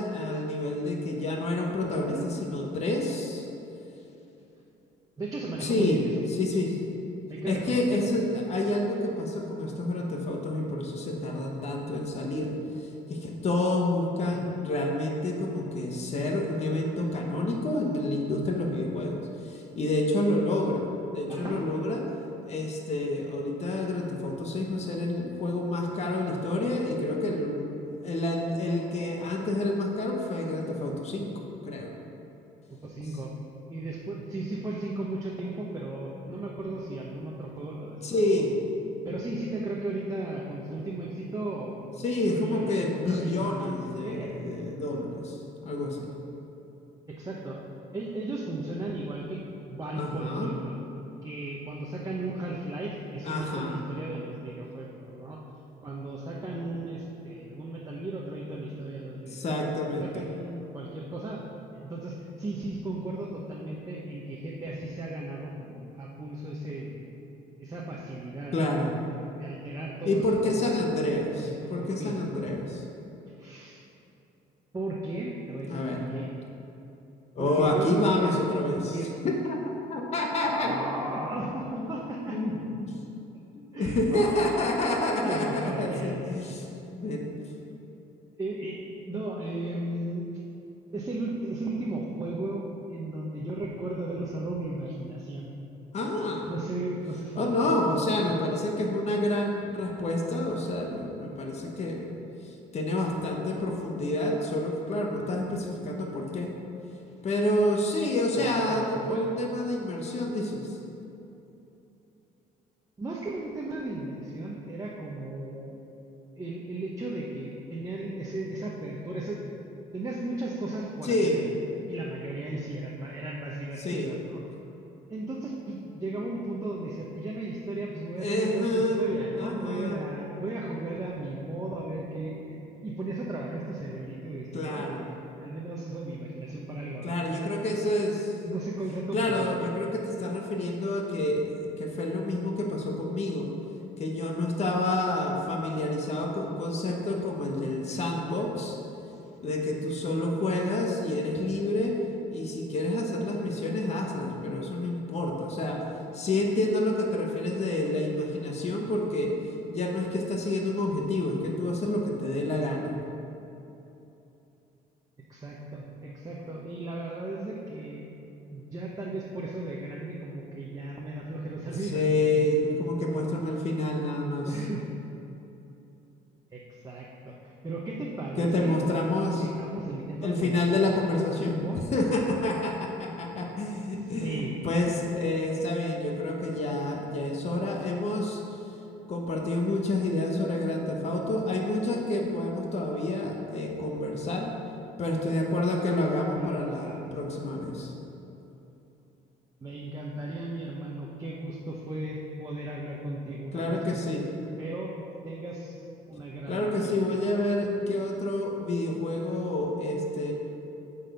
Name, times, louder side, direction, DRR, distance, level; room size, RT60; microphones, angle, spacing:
voice 1, 0.0-3.5 5.6-6.0 6.3-6.8 7.4-20.9 21.1-22.0 22.5-27.7 28.0-31.3 31.6-31.9 38.0-38.5 42.0-46.1 49.9-50.5 53.2-53.8 59.3-60.3 68.5-68.9 70.0-72.8 75.7-76.0 77.3-79.0 79.2-79.6 79.9-80.7 81.8-81.9 82.3-83.0 83.5-86.7 87.0-87.3 95.9-96.5 97.4-102.1 102.4-106.5 107.2-110.8 121.0-121.4 123.8-124.1 128.2-129.0 129.4-130.0 134.5-135.1 137.0-138.3 139.1-143.5 144.0-148.8 149.4-152.0 152.3-155.8 156.1-159.3 159.7-162.9 171.8-174.5 178.4-179.5 180.2-181.6 181.9-188.4 189.1-194.5 195.0-197.9 203.5-204.3 206.5-210.3, left 1 dB, 40° left, 1 dB, 1.1 m, -28 dB
voice 2, 5.2-6.2 7.3-8.0 14.3-14.6 21.3-21.6 28.6-29.3 32.7-33.3 33.7-38.0 39.0-43.7 44.0-44.3 47.1-47.6 47.9-49.4 49.7-50.8 51.2-55.4 55.8-59.4 60.0-61.4 61.7-67.0 67.6-69.0 69.4-70.7 71.3-72.2 73.4-73.8 74.7-76.3 77.4-78.3 78.9-79.1 80.3-82.4 83.7-84.5 85.2-86.2 88.4-90.3 90.9-95.5 96.5-97.7 108.4-109.3 113.0-115.8 116.4-119.4 119.9-121.4 121.9-124.4 125.1-135.1 135.3-137.2 138.4-139.6 147.9-148.0 165.3-168.1 168.5-173.3 174.4-174.9 176.5-178.8 179.3-180.6 181.3-181.8 184.0-184.6 196.3-197.1 199.6-204.0 204.6-204.9 205.2-205.8 206.1-206.7, right 2 dB, 20° right, -4 dB, 0.9 m, -36 dB
9.0 x 4.1 x 6.7 m, 2.9 s
cardioid pair, 110°, 17 cm